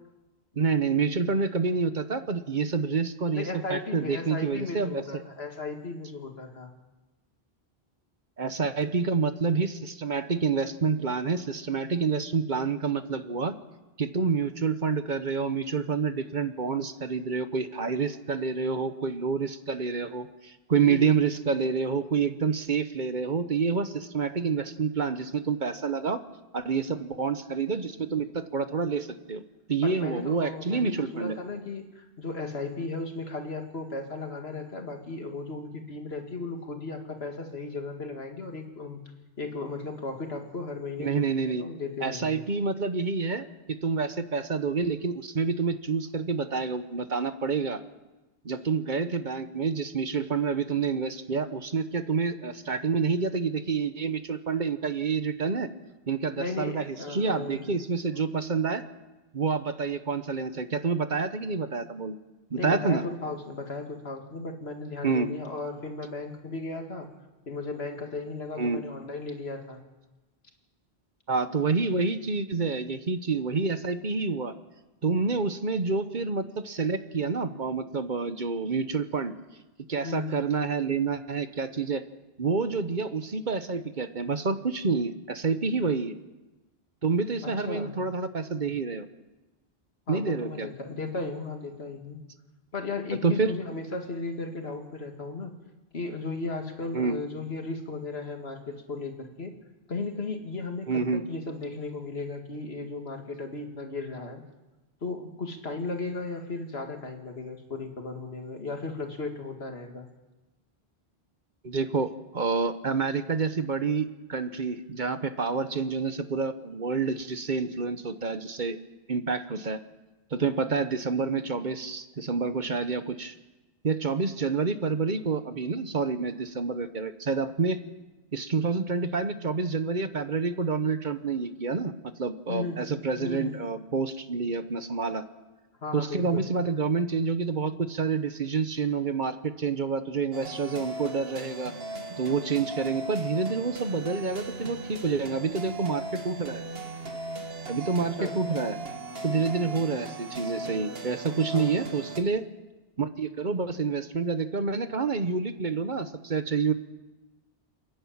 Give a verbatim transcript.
नहीं नहीं, mutual fund में कभी नहीं होता था, पर ये सब रिस्क और ये नहीं, सब एसआईपी फैक्टर में देखने की एसआईपी वजह में से जो अब होता ऐसे। था, एसआईपी में जो होता था। एस आई पी का मतलब ही सिस्टमैटिक इन्वेस्टमेंट प्लान है। सिस्टमैटिक इन्वेस्टमेंट प्लान का मतलब हुआ कि तुम म्यूचुअल फंड कर रहे हो, म्यूचुअल फंड में डिफरेंट बॉन्ड्स खरीद रहे हो, कोई हाई रिस्क का ले रहे हो, कोई लो रिस्क का ले रहे हो, कोई मीडियम रिस्क का ले रहे हो, कोई एकदम सेफ ले रहे हो। तो ये हुआ सिस्टमैटिक इन्वेस्टमेंट प्लान, जिसमें तुम पैसा लगाओ और ये सब बॉन्ड्स खरीदो, जिसमें तुम इतना थोड़ा थोड़ा ले सकते हो। तो बट ये हुआ, मैंने तो वो एक्चुअली मैंने तो म्यूचुअल सुना फंड था है। ना कि जो एसआईपी है उसमें खाली आपको पैसा लगाना रहता है, बाकी वो जो उनकी टीम रहती है वो लोग खुद ही आपका पैसा सही जगह पे लगाएंगे, और एक अम, एक मतलब प्रॉफिट आपको हर महीने नहीं जो नहीं नहीं मिलेगा वो देते नहीं, एस आई रहेंगे। पी मतलब यही है कि तुम वैसे पैसा दोगे, लेकिन उसमें भी तुम्हें चूज करके बताएगा, बताना पड़ेगा। जब तुम गए थे बैंक में, जिस म्यूचुअल फंड में अभी तुमने इन्वेस्ट किया, उसने क्या तुम्हें स्टार्टिंग में नहीं दिया था कि देखिए ये म्यूचुअल फंड है, इनका ये रिटर्न है, इनका नहीं दस साल का हिस्ट्री है, आप देखिए नहीं, इसमें से जो पसंद आए वो आप बताइए कौन सा लेना चाहिए। क्या तुम्हें बताया था कि नहीं बताया था, बोलो। नहीं बताया था बताया ना। तो था उसने, बताया तो था उसने, बट मैंने ध्यान नहीं हम्म। दिया, और फिर मैं बैंक में भी गया था, फिर मुझे बैंक का सही नहीं लगा तो मैंने हम्म। ऑनलाइन ले लिया था। हाँ, तो वही वही चीज है, यही चीज वही एस आई पी ही हुआ। तुमने उसमें जो फिर मतलब सेलेक्ट किया ना, अ, मतलब अ, जो म्यूचुअल फंड कि कैसा हम्म हम्म। करना है, लेना है, क्या चीज है, वो जो दिया उसी को एस आई पी कहते हैं, बस और कुछ नहीं है। एस आई पी ही वही है। तुम भी तो इसमें हर अच्छा। महीने थोड़ा थोड़ा पैसा दे ही रहे हो, हाँ नहीं वो दे रहे तो हो मैं क्या। देता देता ही हूँ, हाँ देता ही हूँ। पर यार एक तो चीज फिर। मुझे हमेशा से ये करके डाउट में रहता हूँ ना, कि जो ये आजकल हम्म। अ, जो ये रिस्क वगैरह है मार्केट्स को लेकर के, कहीं ना कहीं ये हमें हम्म। कब तक हम्म। ये सब देखने को मिलेगा कि ये जो मार्केट अभी इतना गिर रहा है, तो कुछ टाइम लगेगा या फिर ज्यादा टाइम लगेगा इसको रिकवर होने में, या फिर फ्लक्चुएट होता रहेगा। देखो, अ, अमेरिका जैसी बड़ी कंट्री, जहाँ पे पावर चेंज होने से पूरा वर्ल्ड जिससे इन्फ्लुएंस होता है, जिससे इम्पैक्ट होता है, तो तुम्हें पता है दिसंबर में, चौबीस दिसंबर को शायद, या कुछ, या चौबीस जनवरी फरवरी को, अभी ना, सॉरी मैं दिसंबर का कह रहा हूँ, शायद अपने इस ट्वेंटी ट्वेंटी फाइव में चौबीस जनवरी या फरवरी को डोनाल्ड ट्रंप ने ये किया ना, हम्म मतलब as a hmm hmm president hmm. Post लिया, अपना संभाला। हाँ तो हाँ उसके बाद बिल्कुल। obvious सी बात है, गवर्नमेंट चेंज होगी तो बहुत कुछ सारे डिसीजंस चेंज होंगे, मार्केट चेंज होगा, तो जो इन्वेस्टर्स है उनको डर रहेगा, तो वो चेंज करेंगे, पर धीरे धीरे वो सब बदल जाएगा, तो फिर वो ठीक हो जाएगा। अभी तो देखो मार्केट टूट रहा है, अभी तो अच्छा। मार्केट टूट रहा है, तो धीरे धीरे हो रहा है ऐसी चीजें सही, ऐसा कुछ नहीं है। हाँ तो उसके लिए मत ये करो, बस इन्वेस्टमेंट का देखो। मैंने कहा ना, यूलिप ले लो ना, सबसे अच्छा यूलिप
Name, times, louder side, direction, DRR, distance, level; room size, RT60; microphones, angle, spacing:
voice 1, 0.6-5.2 8.4-13.5 14.0-26.2 26.5-29.4 29.7-31.4 41.0-41.6 42.0-47.8 48.4-55.7 56.1-58.8 59.3-62.2 62.5-63.0 65.0-65.3 68.6-68.8 71.3-74.5 75.0-79.3 79.9-82.0 82.4-86.1 87.0-89.1 90.1-90.7 93.2-93.5 96.9-97.2 100.9-101.2 111.6-118.8 119.1-119.8 120.3-123.3 123.8-127.8 128.3-131.9 132.2-135.2 135.9-141.7 142.1-146.6 147.7-148.8 149.2-152.4 153.0-156.7, right 5 dB, 50° right, 10 dB, 1.1 m, -28 dB
voice 2, 3.3-6.7 20.8-21.2 29.8-39.0 39.4-42.4 56.4-57.7 62.6-67.1 67.5-69.8 80.0-80.3 87.4-88.0 90.1-92.2 92.7-95.5 95.9-99.5 99.9-104.4 105.0-110.1 132.5-133.5 135.8-136.4 148.2-148.4 151.5-151.9, left 3 dB, 80° left, 4 dB, 2.4 m, -35 dB
sound 1, 140.3-152.2, right 2 dB, 70° right, 1.9 m, -38 dB
28.5 x 10.5 x 8.7 m, 1.1 s
omnidirectional pair, 1.0 m